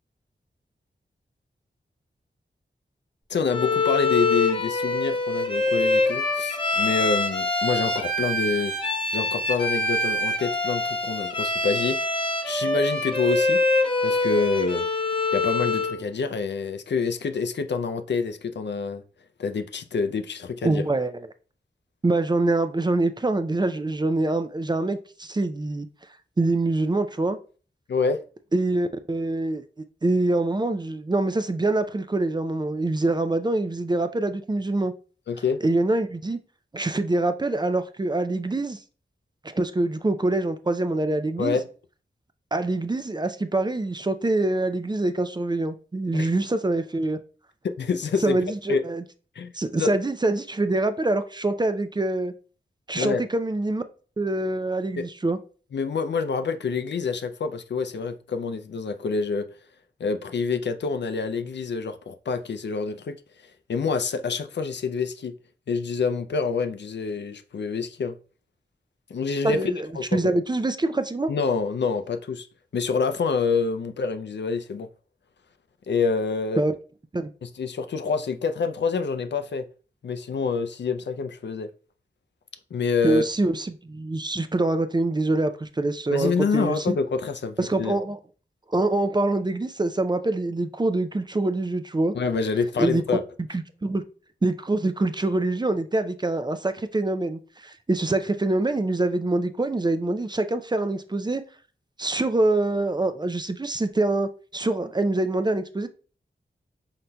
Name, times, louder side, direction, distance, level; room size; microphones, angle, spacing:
voice 1, 3.3-8.7 9.1-12.1 12.4-13.6 14.0-14.9 15.3-19.0 19.4-20.8 27.9-28.2 35.3-35.6 41.4-41.6 46.1-46.3 47.6-48.4 48.7-48.8 49.4-50.0 53.0-53.2 55.7-59.4 60.0-63.2 63.7-65.3 65.7-68.2 69.1-70.4 71.3-72.5 72.7-74.9 75.9-76.6 77.4-79.7 80.0-81.7 82.7-83.2 86.1-87.9 92.1-93.2, left 5 dB, 65° left, 0.4 m, -27 dB
Bowed string instrument, 3.5-16.0, left 2 dB, 25° left, 0.9 m, -24 dB
voice 2, 20.6-21.1 22.0-25.9 26.4-27.4 28.5-29.6 30.0-34.9 35.6-36.4 36.7-38.8 39.4-41.6 42.5-47.2 48.2-49.0 49.5-52.3 52.9-53.8 54.2-55.4 69.4-71.3 76.6-76.7 77.1-77.3 83.0-86.9 87.6-88.2 88.7-92.1 92.8-93.0 93.5-94.0 94.4-101.4 102.0-105.9, right 2 dB, 25° right, 0.4 m, -25 dB
4.3 x 3.9 x 2.2 m
wide cardioid pair, 55°, 19 cm